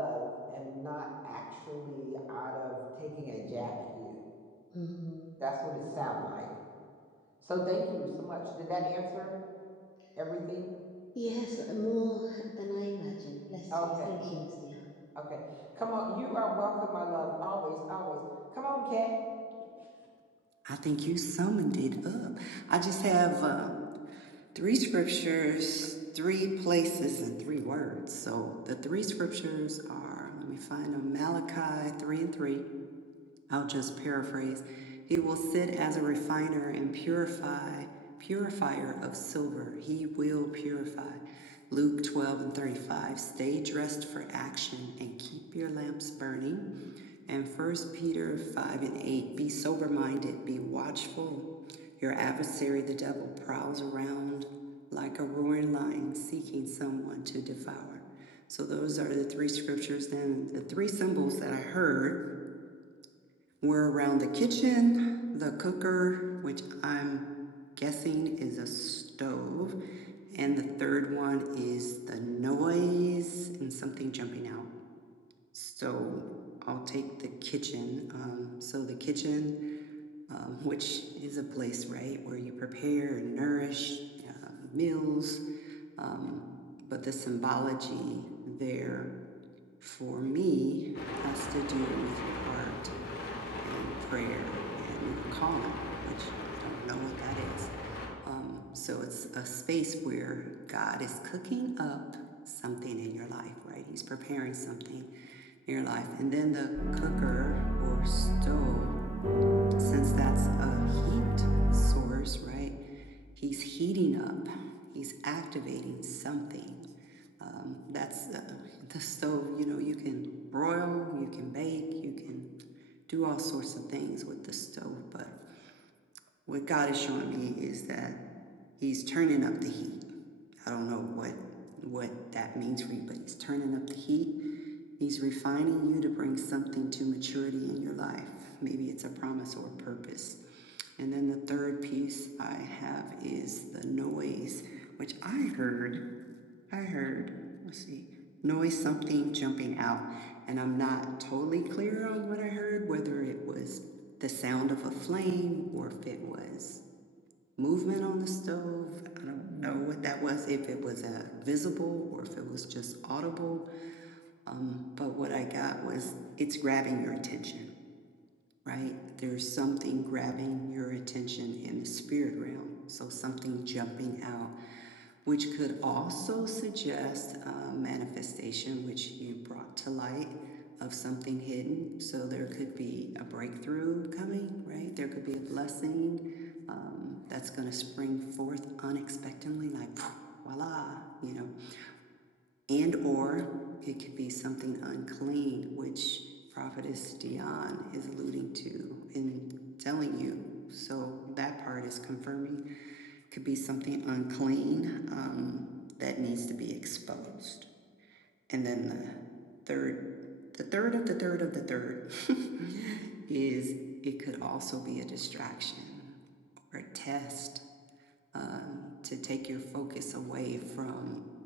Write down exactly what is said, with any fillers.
and not actually out of taking a jab at you. Mm-hmm. That's what it sounded like. So thank you so much. Did that answer everything? Yes, more than I imagined. Bless you. Okay. Thank you, Mister Young. Okay. Come on. You are welcome, my love. Always, always. Come on, Kat. I think you summoned it up. I just have uh, three scriptures, three places, and three words. So the three scriptures are, let me find them, Malachi three and three. I'll just paraphrase. He will sit as a refiner and purify, purifier of silver. He will purify. Luke twelve and thirty-five. Stay dressed for action and keep your lamps burning. And First Peter five and eight. Be sober-minded, be watchful. Your adversary, the devil, prowls around like a roaring lion seeking someone to devour. So those are the three scriptures. Then the three symbols that I heard were around the kitchen, the cooker, which I'm guessing is a stove, and the third one is the noise and something jumping out. So I'll take the kitchen. Um, so the kitchen, um, which is a place, right, where you prepare and nourish uh, meals, um, but the symbology there for me has to do with heart and prayer and calling, which I don't know what that is. Um, so it's a space where God is cooking up something in your life, right? He's preparing something in your life. And then the cooker or stove, since that's a heat source, right? He's heating up. He's activating something. Um, that's uh, the stove. You know, you can broil, you can bake, you can do all sorts of things with the stove. But what God is showing me is that He's turning up the heat. I don't know what what that means for you, but He's turning up the heat. He's refining you to bring something to maturity in your life. Maybe it's a promise or a purpose. And then the third piece I have is the noise, which I heard, I heard, let's see, noise, something jumping out. And I'm not totally clear on what I heard, whether it was the sound of a flame or if it was movement on the stove. I don't know what that was, if it was uh, visible or if it was just audible. Um, but what I got was it's grabbing your attention, right? There's something grabbing your attention in the spirit realm. So something jumping out, which could also suggest a manifestation, which you brought to light, of something hidden. So there could be a breakthrough coming, right? There could be a blessing um, that's going to spring forth unexpectedly, like voila, you know. And or it could be something unclean, which Prophetess Dion is alluding to in telling you. So that part is confirming. Could be something unclean um, that needs to be exposed. And then the third, the third of the third of the third is it could also be a distraction or a test um, to take your focus away from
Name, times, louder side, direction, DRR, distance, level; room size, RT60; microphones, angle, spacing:
voice 1, 0.0-4.1 5.4-6.5 7.4-9.4 10.2-10.7 13.7-14.1 15.1-18.2 18.5-19.1, right 1 dB, 10° right, -3 dB, 1.2 m, -36 dB
voice 2, 4.7-5.3 11.1-13.8 14.0-14.9, equal, 25° left, -1 dB, 0.6 m, -37 dB
voice 3, 20.6-23.8 24.1-32.7 33.5-37.9 38.2-51.4 52.0-54.5 54.9-62.2 63.6-67.2 67.8-74.7 75.5-76.3 76.6-79.8 80.3-86.4 86.8-89.1 89.8-92.9 93.6-95.8 96.0-102.2 102.6-108.9 109.8-111.5 111.7-113.0 113.4-116.9 117.4-120.3 120.5-122.5 123.1-125.7 126.5-128.2 128.8-130.0 130.6-131.4 131.8-134.7 135.0-146.0 146.7-147.3 147.6-148.0 148.4-153.8 154.2-156.7 157.6-164.2 164.5-166.1 166.4-167.7 168.7-180.3 180.8-190.1 190.4-192.0 192.7-193.5 193.8-196.2 196.5-199.4 199.8-200.4 200.7-205.6 206.0-207.6 208.5-209.2 209.7-210.0 210.6-213.7 214.0-216.2 216.7-217.5 218.3-221.2, right 3 dB, 60° right, 9 dB, 0.4 m, -34 dB
sound 1, 90.9-98.1, left 1 dB, 55° left, 1.0 m, -39 dB
sound 2, 106.7-111.9, right 1 dB, 40° right, 1.6 m, -28 dB
8.8 x 3.5 x 6.0 m, 2.1 s
head